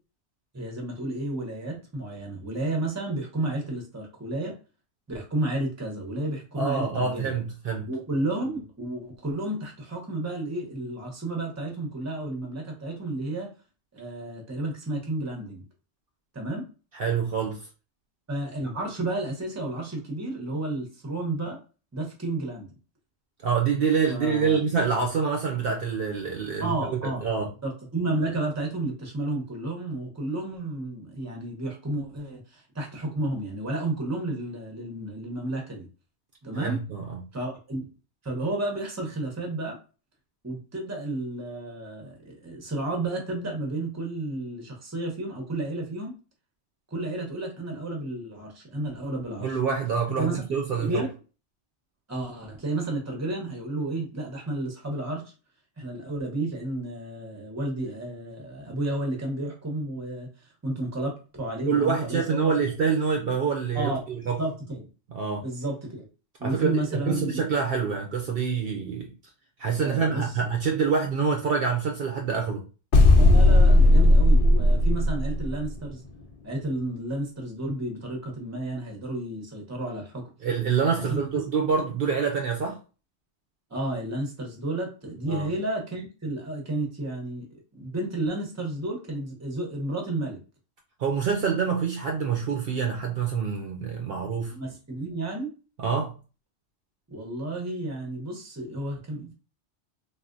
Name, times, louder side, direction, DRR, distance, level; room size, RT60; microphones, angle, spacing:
voice 1, 0.5-4.6 5.1-7.3 7.9-13.5 13.9-15.6 16.3-16.7 18.3-21.6 21.9-22.7 24.1-24.6 26.6-27.2 27.6-35.9 36.4-36.8 37.3-37.9 38.2-39.8 40.4-46.1 46.9-49.6 50.2-50.4 50.9-51.1 52.1-55.2 55.8-60.3 60.6-62.5 63.7-64.0 64.4-64.9 65.4-66.1 66.4-67.3 69.8-70.3 73.1-76.0 76.4-80.2 80.9-81.2 83.7-90.4 94.5-95.5 97.1-99.3, right 2 dB, 15° right, 1 dB, 0.7 m, -32 dB
voice 2, 6.6-7.9 16.9-17.7 23.4-27.5 36.5-37.2 49.4-51.0 61.7-64.4 65.1-65.4 66.4-69.1 69.6-72.6 80.4-82.8 85.3-85.5 91.0-94.6 95.8-96.1, right 6 dB, 60° right, 2 dB, 0.7 m, -26 dB
sound 1, 72.9-75.7, left 2 dB, 60° left, 0.7 m, -16 dB
3.4 x 2.5 x 2.5 m, 0.34 s
omnidirectional pair, 1.2 m